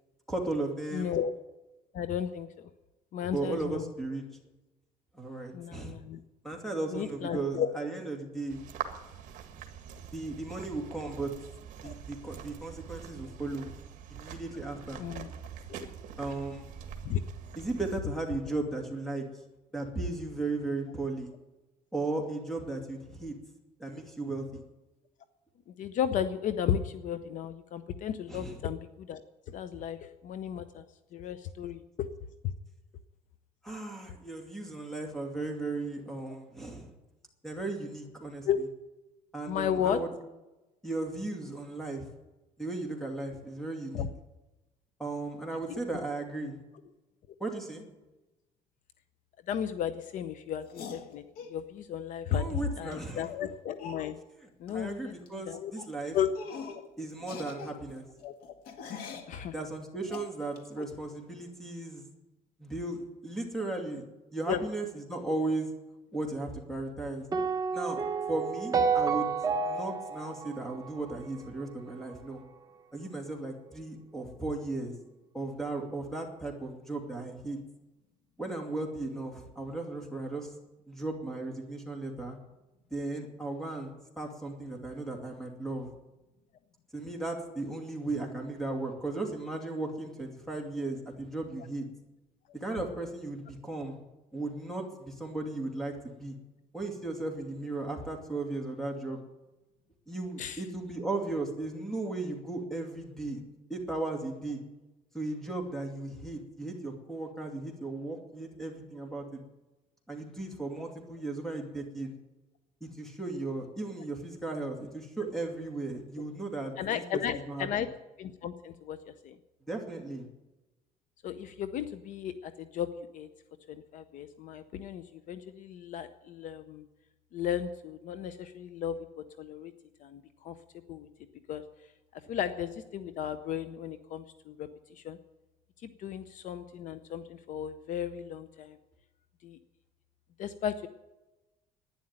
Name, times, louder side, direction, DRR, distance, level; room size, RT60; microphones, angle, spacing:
voice 1, 0.3-1.2 3.3-4.2 5.1-6.0 6.4-8.6 10.1-11.3 11.8-13.7 14.1-15.0 16.2-16.7 17.6-19.3 19.7-21.3 21.9-23.3 23.8-24.6 28.3-28.6 33.6-36.9 37.4-38.5 39.3-40.1 40.8-42.1 42.6-44.1 45.0-46.6 47.4-47.8 52.3-53.3 54.7-56.2 57.0-58.1 59.5-62.0 62.6-64.0 64.3-65.7 66.1-67.3 67.7-69.3 69.6-72.4 72.9-74.9 75.3-77.6 78.4-80.5 80.9-82.4 82.9-85.9 86.9-91.9 92.5-94.0 94.3-96.3 96.7-99.2 100.1-103.4 103.7-104.6 105.1-109.4 110.1-112.1 112.8-116.7 117.1-117.7 119.7-120.3, right 2 dB, 5° left, 2 dB, 2.5 m, -36 dB
voice 2, 0.9-1.3 1.9-2.7 3.1-3.9 5.5-6.2 6.9-7.7 11.8-11.9 15.0-15.3 17.0-17.2 25.7-30.9 31.1-32.1 38.4-38.6 39.5-40.0 43.9-44.1 45.7-45.8 49.5-51.2 51.5-54.2 54.6-55.7 56.1-56.3 58.2-58.3 59.3-59.5 60.8-60.9 64.5-64.6 100.4-100.6 116.8-117.9 118.2-119.4 121.2-123.3 123.7-126.9 127.3-129.7 130.0-130.6 130.9-131.1 131.5-131.6 132.3-135.2 135.8-138.8 139.4-139.6 140.4-140.9, left 9 dB, 55° left, 11 dB, 0.7 m, -34 dB
sound 1, 8.5-18.0, right 8 dB, 55° right, 1.8 m, -44 dB
sound 2, 50.7-51.6 52.9-53.0 53.2-53.3 53.8-54.1 54.7-54.9 55.2-55.4 55.8-55.9 56.4-56.9 57.2-59.3 60.1-60.7, left 5 dB, 75° left, 1.9 m, -43 dB
Piano Sample, 67.3-71.6, right 5 dB, 25° right, 1.1 m, -30 dB
11.5 x 10.0 x 8.9 m, 1.1 s
cardioid pair, 155°, 15 cm